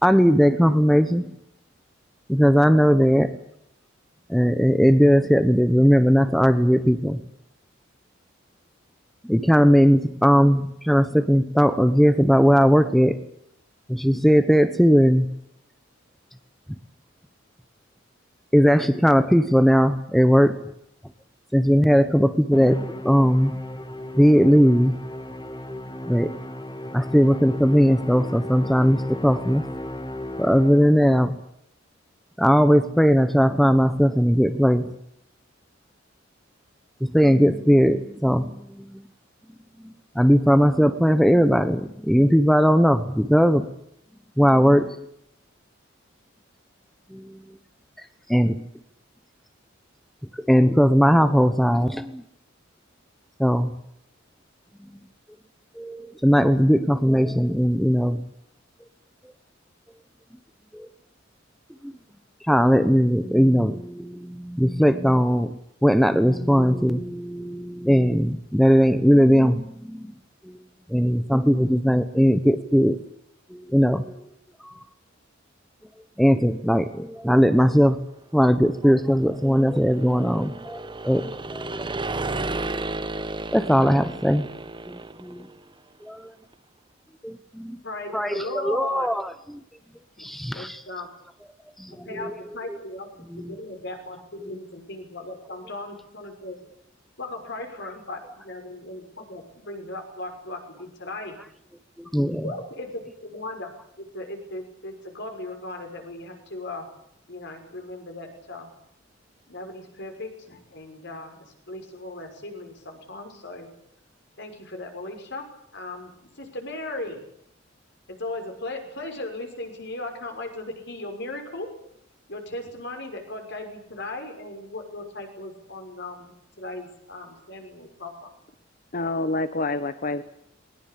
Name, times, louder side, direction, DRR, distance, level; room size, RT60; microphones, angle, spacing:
voice 1, 0.0-1.3 2.3-3.4 4.3-7.2 9.2-13.3 13.9-15.3 18.5-20.6 21.5-23.6 24.1-25.0 26.1-26.4 26.9-29.6 30.4-31.4 32.4-34.9 37.0-39.0 39.8-43.7 44.4-45.0 47.1-47.4 48.3-48.6 50.3-52.2 53.4-53.7 54.8-55.0 55.7-58.2 60.7-60.9 61.8-61.9 62.4-70.1 70.4-70.6 70.9-73.0 73.5-74.3 74.6-74.7 76.2-78.0 78.3-82.0 83.5-84.5 84.9-85.5 86.0-86.3 87.2-87.8 88.1-89.6 90.2-90.8 91.8-92.3 92.7-92.8 93.3-93.6 94.4-94.5 102.0-102.5, equal, ahead, 11 dB, 1.0 m, -19 dB
Musical instrument, 22.5-31.1, left 1 dB, 25° left, 1.7 m, -35 dB
sound 1, 78.6-85.6, right 2 dB, 25° right, 1.1 m, -33 dB
voice 2, 87.8-89.1 90.2-91.1 91.9-93.1 93.5-96.6 97.2-101.4 102.4-103.7 104.0-106.9 107.3-108.7 109.5-111.4 111.7-113.7 114.4-115.5 115.7-117.2 118.1-121.7 122.3-128.3, left 2 dB, 60° left, 4 dB, 6.1 m, -37 dB
voice 3, 128.9-130.2, left 2 dB, 45° left, 12 dB, 1.1 m, -27 dB
21.5 x 20.5 x 8.7 m, 0.73 s
head